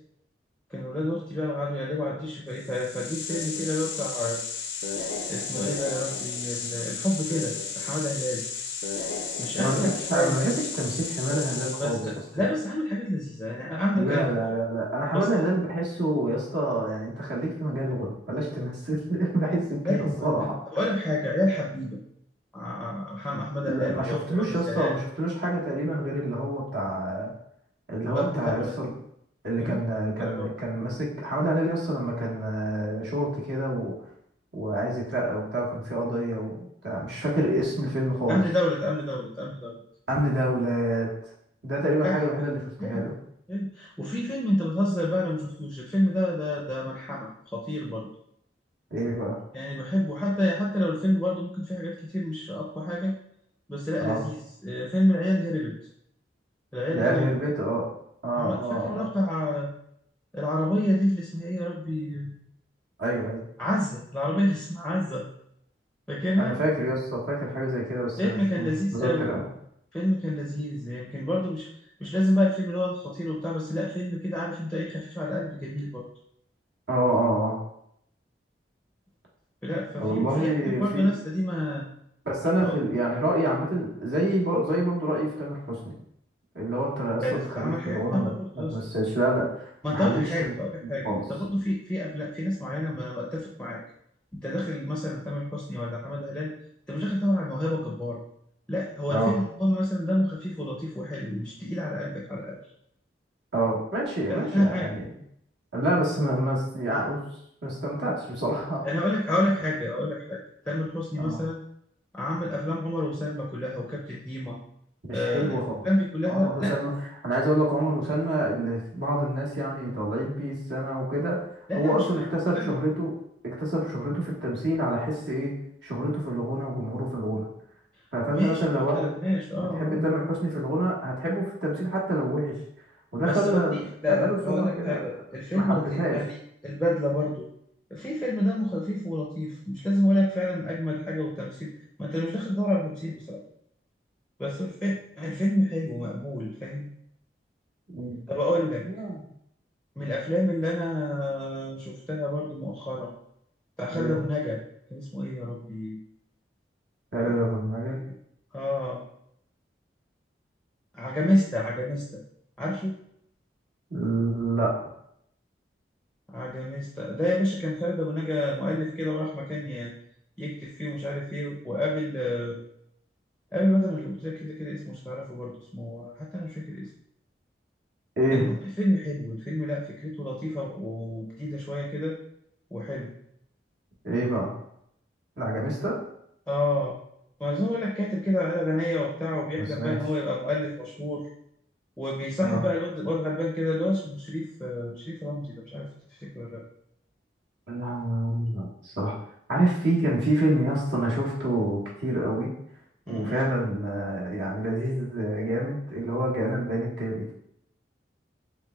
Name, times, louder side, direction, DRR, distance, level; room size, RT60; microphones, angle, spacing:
voice 1, 0.7-4.4 5.3-8.5 9.4-10.4 11.8-14.3 15.1-15.3 19.9-22.0 22.5-24.9 28.1-28.8 29.6-29.8 30.2-30.5 38.3-39.8 42.0-42.2 42.8-43.0 43.5-48.1 49.5-53.2 53.7-55.7 56.7-57.3 58.3-59.7 60.3-62.3 63.6-65.2 66.1-66.6 68.2-69.3 69.9-71.7 72.0-76.1 79.6-81.8 82.6-82.8 87.2-88.8 89.8-93.8 94.3-96.5 96.9-98.2 98.7-102.6 104.3-104.9 108.8-110.4 110.7-111.6 112.1-114.6 115.1-116.7 121.7-122.2 122.5-122.7 128.3-128.6 128.9-130.1 133.2-133.6 134.0-136.4 136.6-137.5 137.9-141.7 142.0-143.4 144.4-146.9 148.3-148.8 150.0-153.1 153.8-154.6 154.9-156.0 157.3-157.4 157.9-158.1 158.5-159.0 160.9-162.1 162.6-163.0 166.3-169.9 170.4-172.6 173.5-176.9 178.3-182.1 182.7-183.1 186.5-187.0 187.4-191.2 192.0-195.9 196.2-196.6 203.1-203.4, left 1 dB, 5° left, -4 dB, 0.5 m, -28 dB
sound 1, 2.6-12.2, left 5 dB, 90° left, 0.5 m, -33 dB
voice 2, 9.6-12.0 14.0-20.5 23.6-27.3 27.9-28.9 29.4-33.9 34.5-38.4 40.1-41.1 41.6-43.2 48.9-49.4 54.0-54.2 56.9-57.9 58.2-59.1 63.0-63.4 66.4-69.4 76.9-77.6 80.0-81.1 82.2-85.9 86.5-90.5 90.8-91.2 99.1-99.3 103.5-105.0 105.7-107.2 107.6-108.9 111.2-111.4 115.0-115.9 116.3-116.9 117.2-121.4 121.7-123.1 123.4-125.5 125.8-127.5 128.1-129.2 129.6-132.5 133.1-133.8 134.1-135.0 135.5-136.2 147.9-148.2 148.9-149.2 153.9-154.1 157.1-158.0 163.9-164.7 178.2-178.5 184.0-184.5 185.4-186.0 189.8-190.0 192.4-192.6 197.7-199.1 199.5-202.5 203.1-207.2, right 1 dB, 75° right, -4 dB, 1.3 m, -27 dB
4.8 x 3.4 x 2.3 m, 0.71 s
head